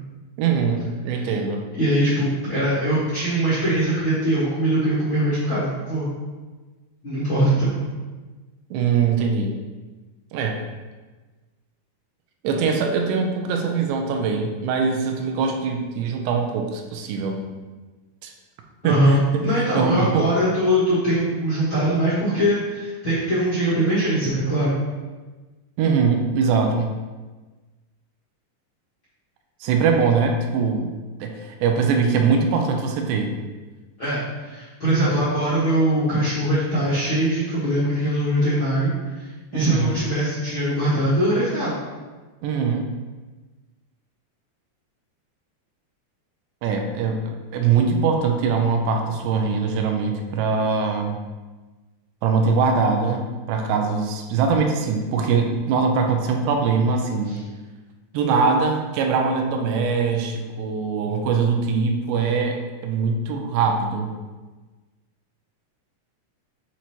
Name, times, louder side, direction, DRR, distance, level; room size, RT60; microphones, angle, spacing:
voice 1, 0.4-1.7 8.7-9.6 10.3-10.6 12.4-17.5 18.2-18.3 18.8-19.4 19.8-20.3 25.8-26.9 29.6-30.9 31.2-33.4 39.5-39.9 42.4-42.9 46.6-51.2 52.2-57.4 58.1-64.1, right 5 dB, 85° right, 3 dB, 2.8 m, -22 dB
voice 2, 1.8-6.1 7.0-7.8 18.8-24.8 34.0-38.9 39.2-41.8, right 1 dB, 55° left, -13 dB, 1.4 m, -22 dB
8.1 x 3.1 x 4.3 m, 1.3 s
omnidirectional pair, 4.9 m